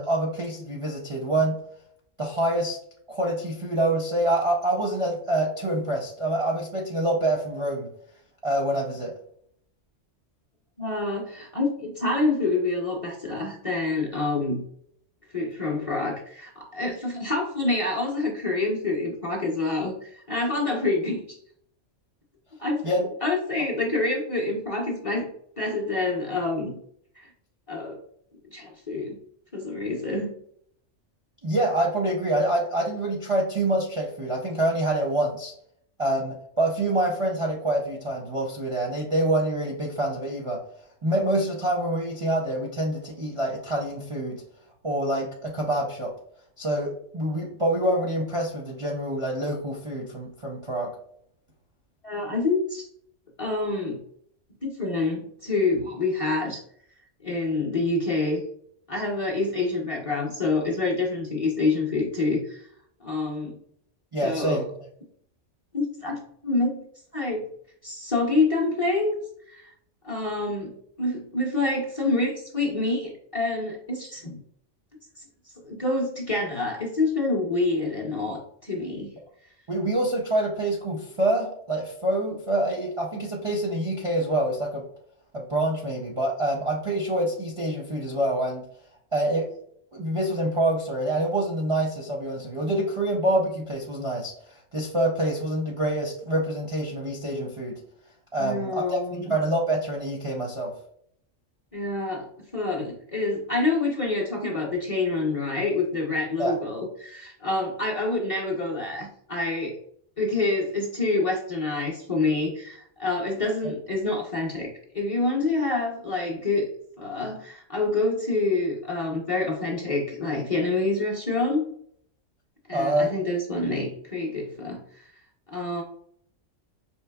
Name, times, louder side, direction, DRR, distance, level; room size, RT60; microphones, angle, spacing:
voice 1, 0.0-1.6 2.2-2.8 3.1-7.9 8.4-9.1 22.8-23.1 31.4-35.5 36.0-40.6 41.0-44.4 44.8-46.1 46.6-50.9 64.1-64.6 79.7-84.8 85.3-88.6 89.1-89.5 89.9-94.3 94.7-97.8 98.3-99.0 99.3-100.7 106.4-106.5 122.7-123.1, right 1 dB, 40° right, -3 dB, 0.5 m, -26 dB
voice 2, 10.8-14.6 15.3-21.2 22.6-22.9 23.2-25.3 25.6-26.8 27.2-27.3 27.7-28.0 28.5-29.2 29.5-30.3 52.0-52.9 53.4-54.0 54.6-56.6 57.2-58.4 58.9-62.7 63.0-63.6 64.2-64.6 65.7-66.8 67.1-67.5 67.8-69.2 69.5-69.7 70.0-74.4 75.6-79.1 98.4-99.4 101.7-109.8 110.2-116.7 117.0-121.7 122.7-125.0 125.5-125.8, left 3 dB, 35° left, -1 dB, 0.6 m, -27 dB
4.6 x 3.1 x 2.2 m, 0.66 s
omnidirectional pair, 1.3 m